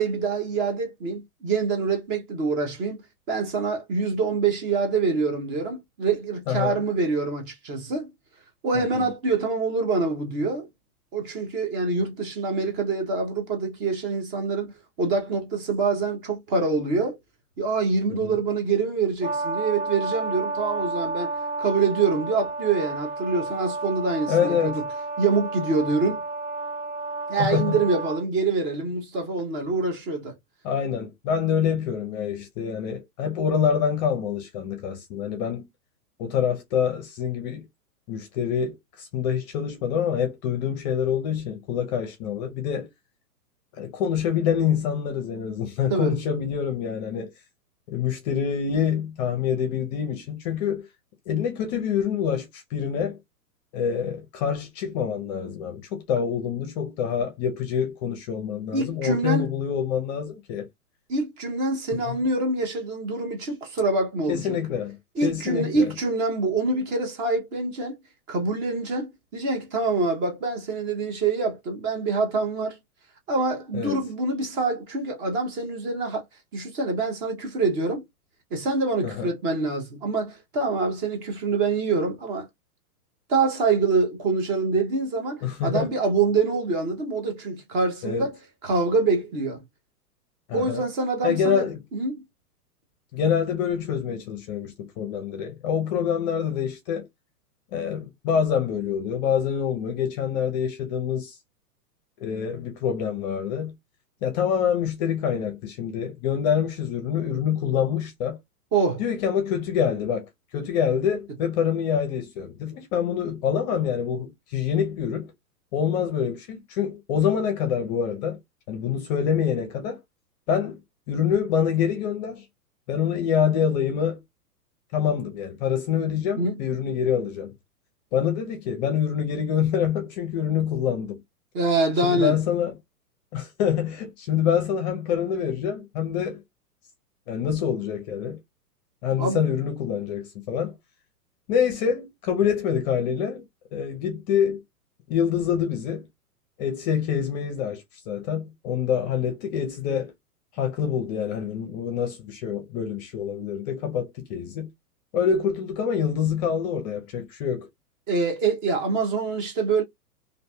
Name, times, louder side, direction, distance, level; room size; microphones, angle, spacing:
voice 1, 0.0-3.0 3.3-8.1 8.6-10.7 11.1-14.7 15.0-17.2 17.6-21.3 21.6-24.8 25.2-26.2 27.3-30.4 45.9-46.1 58.7-59.5 61.1-64.6 65.1-68.0 68.3-72.8 73.3-76.2 76.5-78.0 78.5-82.5 83.3-88.4 88.6-89.6 90.5-91.7 91.9-92.2 108.7-109.0 126.4-126.6 131.5-132.4 139.2-139.5 158.1-159.8, right 3 dB, 25° right, 0.7 m, -25 dB
voice 2, 6.5-6.8 8.7-8.8 18.1-18.4 24.3-24.8 27.4-27.8 30.6-35.7 36.2-37.7 38.1-42.9 43.8-47.3 47.9-50.9 51.3-53.2 53.7-60.7 64.3-65.0 65.2-65.9 73.7-74.0 79.0-79.3 85.4-85.9 88.0-88.3 90.5-90.8 91.2-91.8 93.1-97.1 97.7-101.4 102.2-103.7 104.2-108.4 109.0-115.3 115.7-118.4 118.7-120.0 120.5-120.8 121.1-122.4 122.9-124.2 124.9-127.5 128.1-131.2 132.0-132.7 133.3-136.4 137.3-138.4 139.0-140.7 141.5-143.4 143.7-144.6 145.1-146.0 146.6-150.1 150.5-154.7 155.1-157.7, left 8 dB, 30° left, 0.6 m, -26 dB
Brass instrument, 19.2-28.2, right 3 dB, 60° right, 1.1 m, -31 dB
2.6 x 2.6 x 2.2 m
hypercardioid pair, 135°, 46 cm